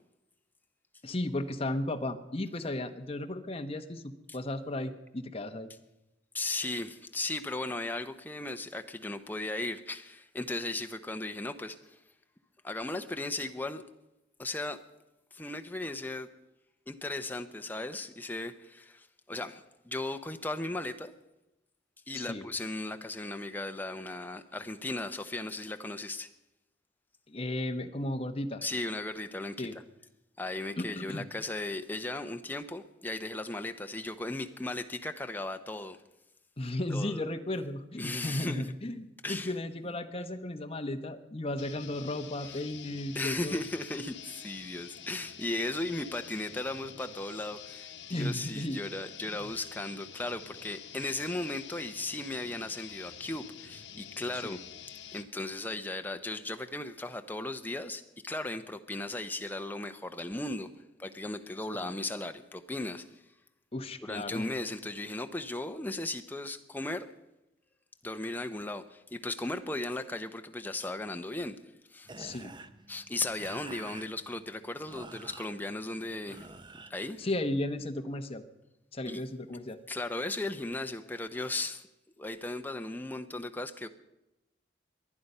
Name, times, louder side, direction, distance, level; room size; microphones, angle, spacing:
voice 1, 1.0-5.7 22.1-22.5 27.3-28.6 29.6-29.8 30.8-31.3 36.6-43.6 48.1-48.8 49.4-49.5 54.3-54.6 61.7-61.9 63.7-64.5 72.1-72.5 77.2-78.4 78.9-79.8, left 1 dB, 30° left, 1.0 m, -35 dB
voice 2, 6.3-12.0 12.6-13.8 14.4-14.8 15.3-16.3 16.9-21.1 22.1-26.3 28.6-29.8 30.4-36.0 36.9-37.2 38.0-38.6 39.2-39.5 43.1-54.6 55.1-60.7 61.0-63.2 64.0-67.1 68.0-71.6 71.9-72.1 72.9-76.5 76.9-77.2 79.0-79.2 79.9-81.9 82.2-83.9, left 2 dB, 10° left, 0.7 m, -36 dB
sound 1, 41.6-55.3, left 8 dB, 75° left, 1.2 m, -48 dB
sound 2, 72.0-77.9, right 3 dB, 25° right, 0.7 m, -50 dB
23.5 x 9.4 x 5.5 m
head